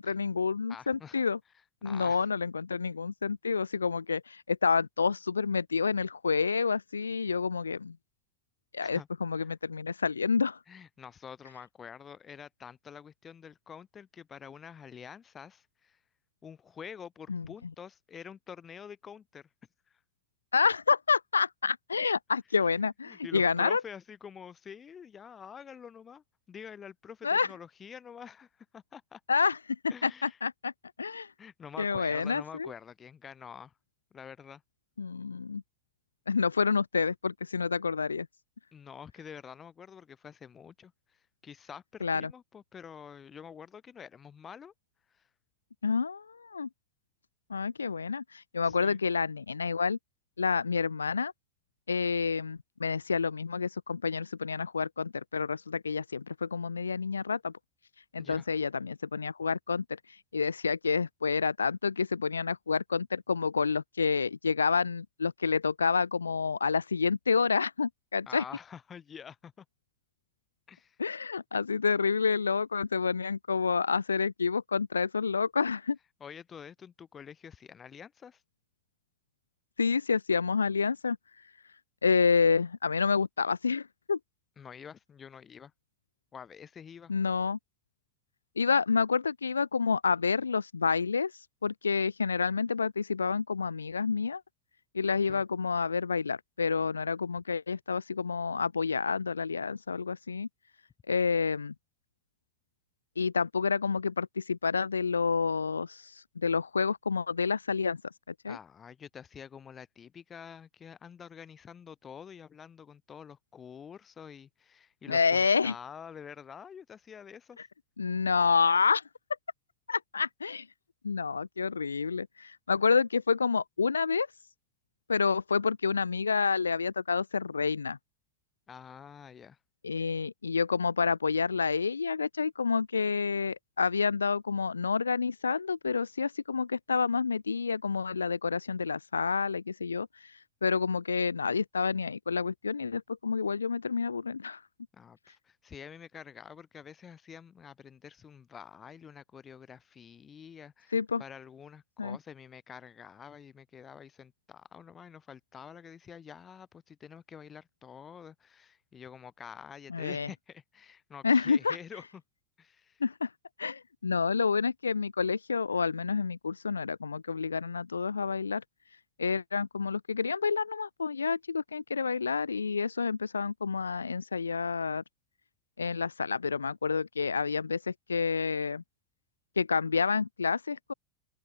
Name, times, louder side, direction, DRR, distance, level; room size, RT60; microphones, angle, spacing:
voice 1, 0.0-1.4 1.8-7.9 8.7-10.6 17.3-17.5 20.5-23.8 27.2-27.5 29.3-29.8 30.0-30.7 31.0-31.3 31.8-32.7 35.0-35.6 36.3-38.3 42.0-42.3 45.8-46.7 47.5-50.0 50.4-51.3 51.9-57.5 58.1-68.4 71.0-76.0 79.8-81.2 82.0-84.2 87.1-87.6 88.6-94.4 94.9-100.5 101.1-101.7 103.2-108.0 108.4-108.6 115.1-115.7 118.0-119.0 119.9-120.7 121.0-124.3 125.1-128.0 129.8-144.6 150.9-151.2 152.0-152.2 159.9-160.3 161.2-161.8 163.0-163.3 163.6-168.6 169.2-175.0 175.8-178.8 179.6-180.9, left 5 dB, 80° left, 0.9 m, -29 dB
voice 2, 0.7-1.2 1.8-2.3 8.8-9.1 9.4-9.5 10.7-16.0 16.4-19.5 19.9-20.0 23.0-29.2 29.9-30.4 31.4-33.7 34.1-34.6 38.7-44.7 45.1-45.2 48.6-49.0 58.2-58.5 68.3-69.7 70.7-71.0 76.2-78.4 84.6-85.7 86.3-87.1 95.3-95.4 108.5-117.6 128.7-129.6 144.9-162.2 162.6-163.0, left 7 dB, 25° left, 5.7 m, -48 dB
open air
figure-of-eight pair, 80°, 0 cm